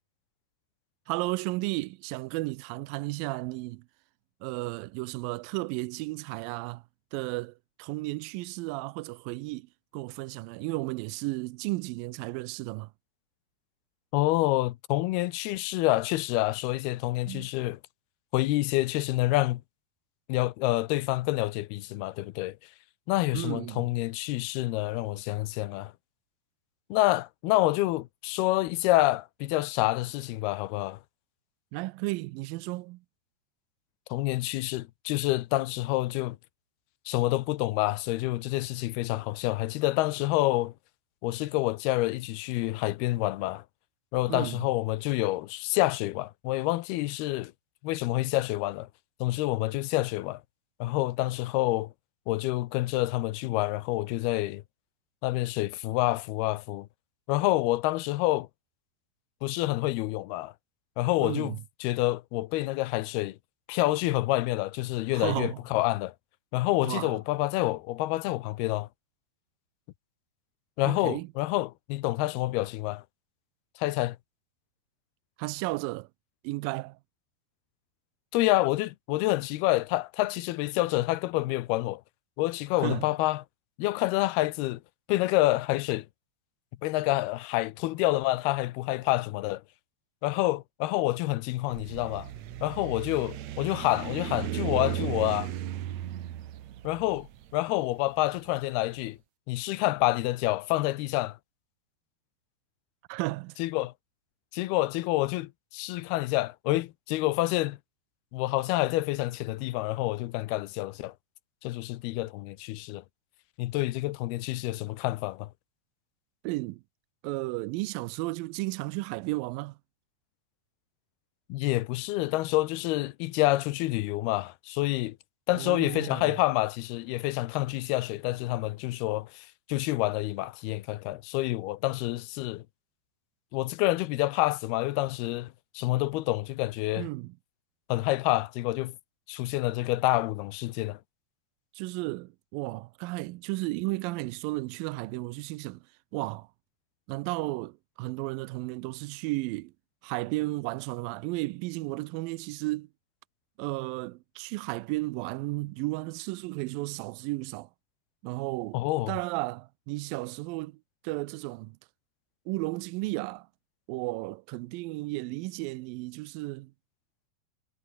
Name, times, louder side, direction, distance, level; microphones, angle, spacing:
voice 1, 1.1-3.9 4.4-6.8 7.1-9.7 9.9-12.9 17.3-17.5 23.3-23.9 31.7-33.0 44.3-44.7 61.2-61.6 65.1-65.6 66.8-67.2 70.8-71.3 75.4-76.1 76.4-77.0 82.8-83.1 103.1-103.6 116.4-116.8 117.2-119.8 125.5-126.4 137.0-137.4 141.8-145.9 146.1-146.5 147.1-149.7 150.0-152.9 153.6-157.7 158.2-158.8 159.1-161.8 162.5-163.5 163.9-166.7, right 22 dB, 85° right, 2.1 m, -34 dB
voice 2, 14.1-17.8 18.3-19.6 20.3-22.6 23.1-25.9 26.9-31.0 34.1-36.4 37.1-40.7 41.2-43.6 44.1-47.5 47.8-48.9 49.2-50.4 50.8-51.9 52.3-54.6 55.2-56.9 57.3-58.5 59.4-60.5 61.0-63.4 63.7-66.1 66.5-68.9 70.8-73.0 73.8-74.2 78.3-82.0 82.4-83.4 83.8-84.8 85.1-86.1 86.8-89.6 90.2-92.3 92.6-95.5 96.8-97.3 97.5-99.2 99.5-101.4 103.6-103.9 104.5-107.8 108.3-111.1 111.6-113.0 113.6-115.5 121.5-125.2 125.5-132.6 133.5-137.1 137.9-139.0 139.3-141.0 158.7-159.1, left 18 dB, 80° left, 2.8 m, -28 dB
sound 1, 91.6-98.8, right 12 dB, 65° right, 1.7 m, -36 dB
omnidirectional pair, 4.7 m